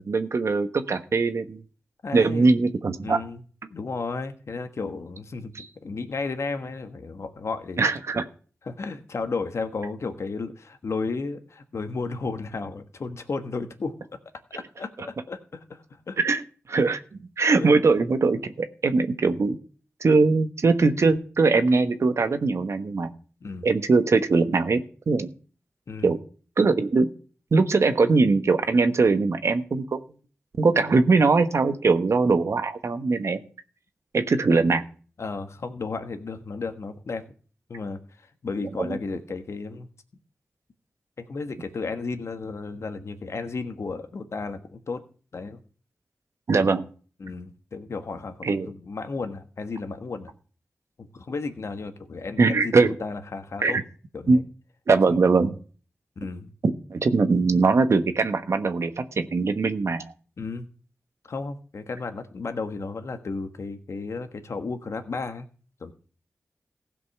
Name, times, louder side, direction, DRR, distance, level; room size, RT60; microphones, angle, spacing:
voice 1, 0.0-1.6 2.1-3.2 5.5-5.7 7.8-8.3 15.0-15.1 16.2-16.4 16.7-19.6 20.0-23.1 23.6-24.8 25.1-25.3 26.0-26.2 26.6-27.1 27.5-30.0 30.6-33.4 34.1-34.8 38.8-39.0 46.5-46.9 48.4-48.7 52.4-52.9 53.6-53.8 54.3-54.4 54.9-55.5 56.6-60.0, right 4 dB, 75° right, 9 dB, 1.1 m, -21 dB
voice 2, 2.0-2.6 3.0-3.4 3.7-7.8 8.7-13.9 14.5-16.2 17.6-17.7 23.4-23.7 25.9-26.1 35.2-37.2 37.7-38.0 38.4-39.9 41.2-45.0 45.3-45.6 47.2-50.3 51.0-53.8 54.1-54.4 56.2-56.5 60.4-60.7 61.2-65.5 65.8-65.9, left 4 dB, 80° left, 8 dB, 1.4 m, -33 dB
16.0 x 5.3 x 6.5 m, 0.40 s
cardioid pair, 45°, 5 cm